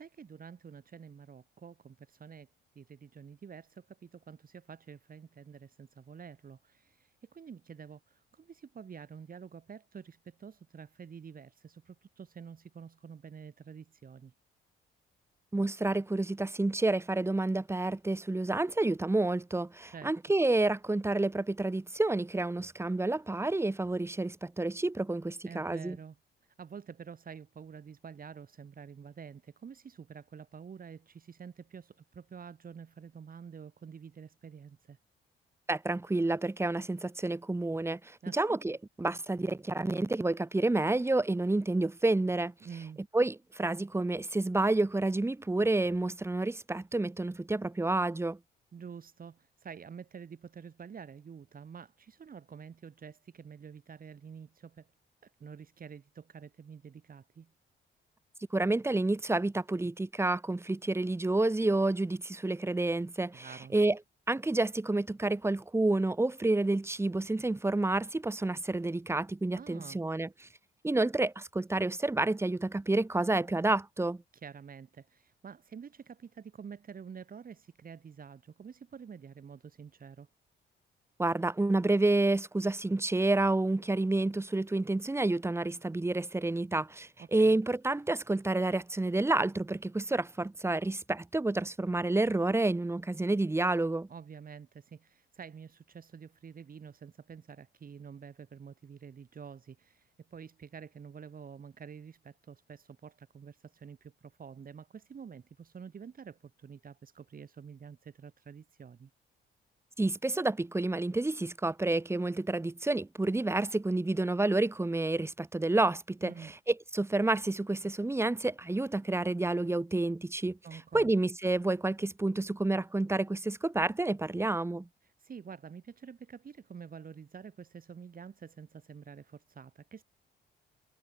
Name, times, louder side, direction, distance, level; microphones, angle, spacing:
voice 1, 0.0-2.5 2.8-14.3 19.9-20.1 25.4-26.2 26.6-35.0 38.2-38.6 42.6-43.0 48.7-54.9 55.2-57.5 63.3-63.8 69.6-70.0 74.3-80.3 87.2-87.6 94.1-109.1 116.2-116.5 120.6-121.1 125.0-130.0, right 6 dB, 45° right, 5.4 m, -48 dB
voice 2, 15.5-26.0 35.7-42.5 43.1-48.4 58.5-63.5 63.7-64.0 64.3-70.3 70.8-74.2 81.2-94.1 110.0-116.3 116.9-120.6 120.9-124.9, right 2 dB, 15° right, 1.4 m, -29 dB
cardioid pair, 90°, 20 cm